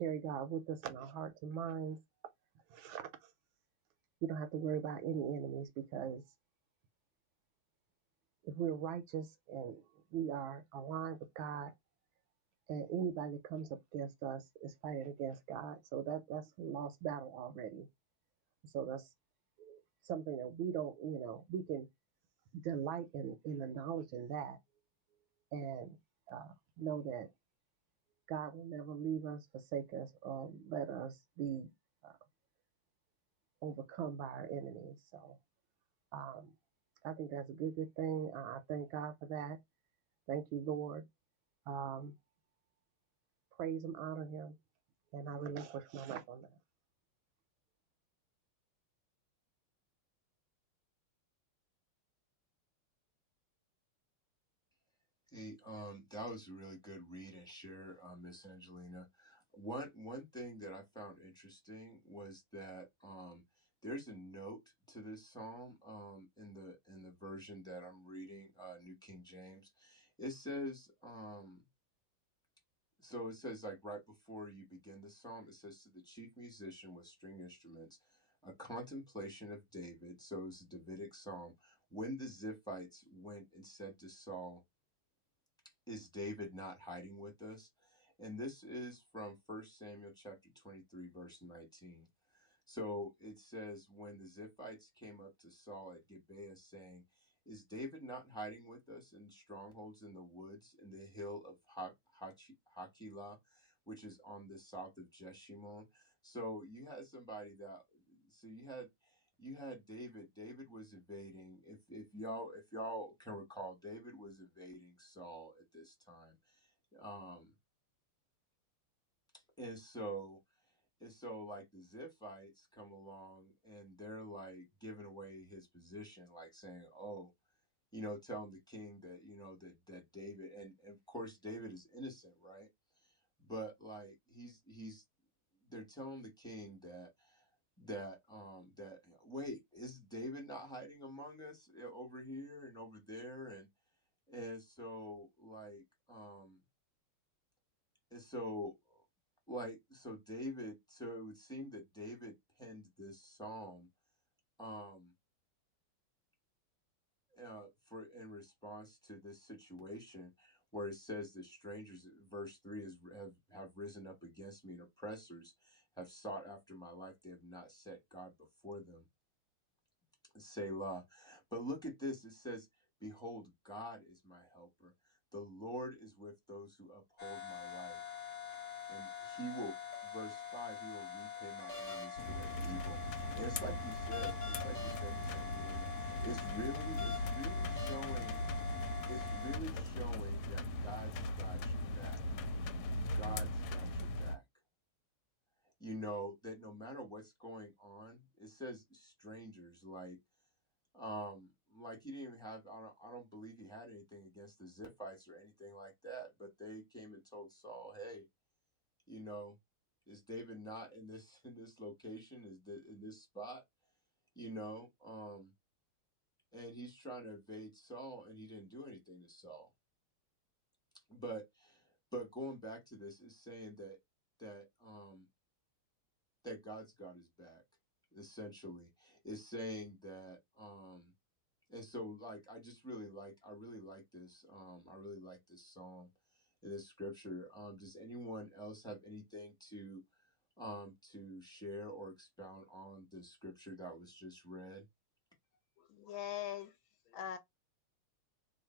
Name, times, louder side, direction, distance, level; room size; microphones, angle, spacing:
voice 1, 0.0-2.0 2.7-3.1 4.2-6.2 8.4-9.8 10.1-11.7 12.7-17.9 18.6-19.1 19.6-21.9 22.5-24.6 25.5-26.0 26.3-27.3 28.3-31.7 32.0-32.1 33.6-35.4 36.1-36.5 37.0-39.6 40.3-41.0 41.7-42.2 43.6-44.6 45.1-46.5, right 8 dB, 75° right, 1.3 m, -40 dB
voice 2, 55.3-63.4 63.8-64.6 64.9-71.6 73.0-77.9 78.4-84.6 85.9-92.1 92.3-97.0 97.5-108.9 109.4-116.6 116.9-117.5 119.3-120.4 121.0-127.3 127.9-132.7 133.4-135.0 135.6-137.4 137.8-143.7 144.3-145.8 146.1-146.6 148.1-149.0 149.5-153.9 154.6-155.1 157.3-168.3 168.6-169.1 170.3-172.7 173.0-174.9 175.3-178.0 178.9-179.7 180.0-188.4 189.1-192.2 193.1-194.4 195.8-200.2 200.9-208.2 209.1-209.5 210.1-213.6 214.3-215.5 216.5-219.7 221.1-221.8 222.1-224.0 224.4-225.3 226.4-227.6 228.1-231.1 231.7-236.1 236.6-240.0 240.6-244.9, equal, 5° left, 0.7 m, -47 dB
sound 1, 177.2-189.6, left 7 dB, 40° left, 0.5 m, -44 dB
sound 2, 182.2-194.4, left 1 dB, 90° left, 1.5 m, -39 dB
voice 3, 245.8-246.7 247.1-247.4, left 10 dB, 75° left, 1.3 m, -42 dB
3.3 x 2.5 x 4.3 m
omnidirectional pair, 2.4 m